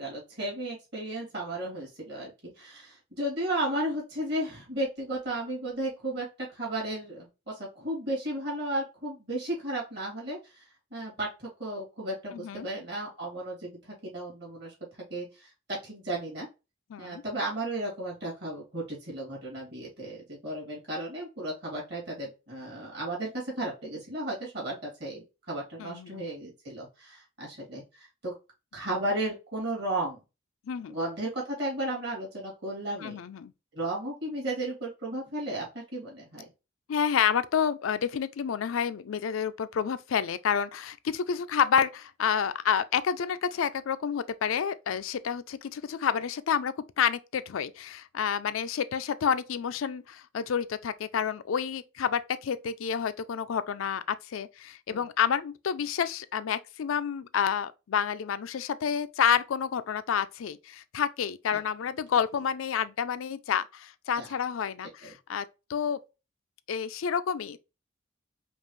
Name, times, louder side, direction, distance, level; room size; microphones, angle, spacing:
voice 1, 0.0-6.3 6.5-10.6 10.9-14.7 15.1-15.5 15.8-16.5 17.0-28.3 28.7-30.2 30.9-33.2 33.7-36.4 54.9-55.0 61.5-61.6 64.2-64.3 65.0-65.1, right 1 dB, 60° right, 2.5 m, -34 dB
voice 2, 12.3-12.7 16.9-17.2 25.8-26.2 30.7-31.0 33.0-33.5 36.9-66.0 66.7-67.6, left 7 dB, 85° left, 0.4 m, -29 dB
5.2 x 2.4 x 3.1 m
head